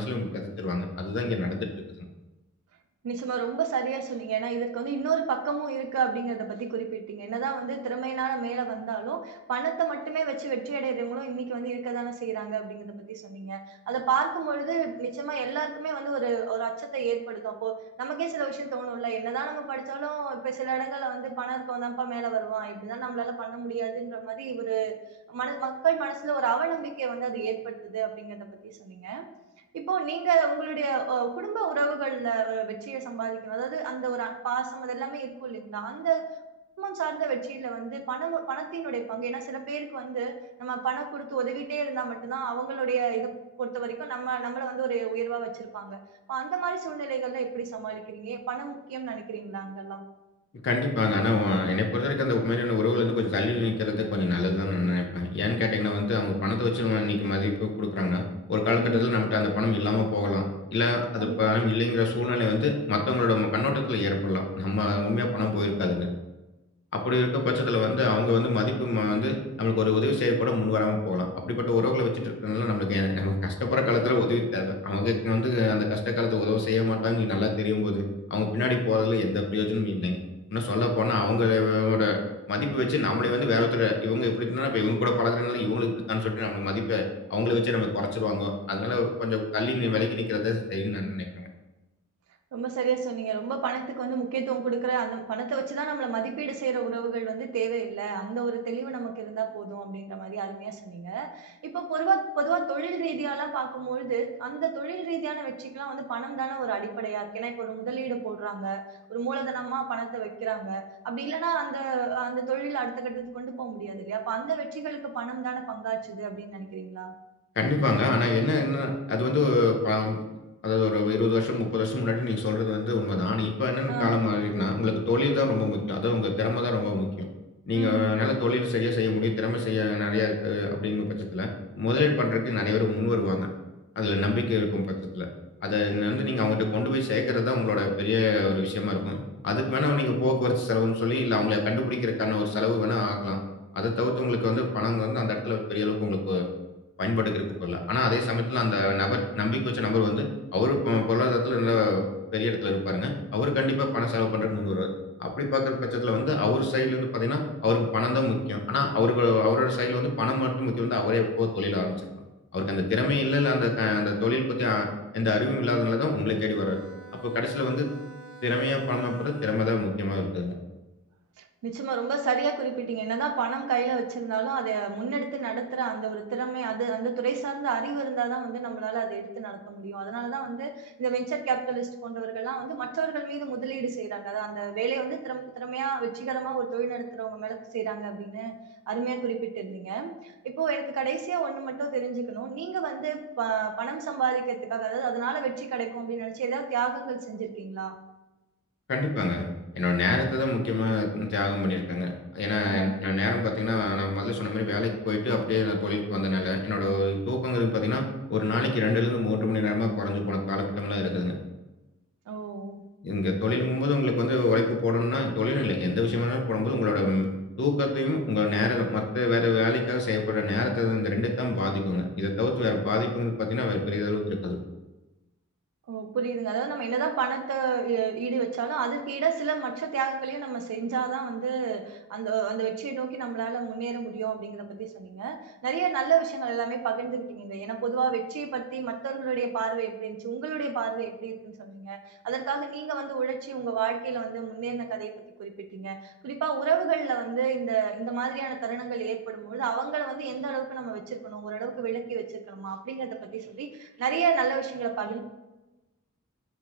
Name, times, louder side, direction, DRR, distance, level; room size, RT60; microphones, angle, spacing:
voice 1, 0.0-1.7 2.0-2.1 50.6-58.2 58.5-60.5 60.7-66.1 66.9-78.0 78.3-80.2 80.5-82.2 82.5-91.5 117.6-120.2 120.6-127.3 127.7-133.5 134.0-135.3 135.6-139.2 139.4-143.4 143.7-146.5 147.0-150.3 150.5-152.0 152.3-154.9 155.2-162.0 162.5-166.8 167.2-167.9 168.4-170.6 198.9-199.5 199.7-211.4 213.0-224.6, left 3 dB, 55° left, 4 dB, 0.4 m, -26 dB
voice 2, 3.0-25.0 25.3-29.3 29.7-36.2 36.8-43.3 43.6-46.0 46.3-50.0 58.8-59.1 61.2-61.6 92.5-108.8 109.1-117.1 123.9-124.2 127.7-128.1 171.4-188.5 188.9-198.0 202.6-203.0 212.3-212.9 225.9-242.0 242.2-255.2, right 6 dB, 90° right, 11 dB, 0.3 m, -30 dB
Bowed string instrument, 166.5-170.1, right 2 dB, 10° left, 1.1 m, -47 dB
2.9 x 2.3 x 2.9 m, 1.0 s
head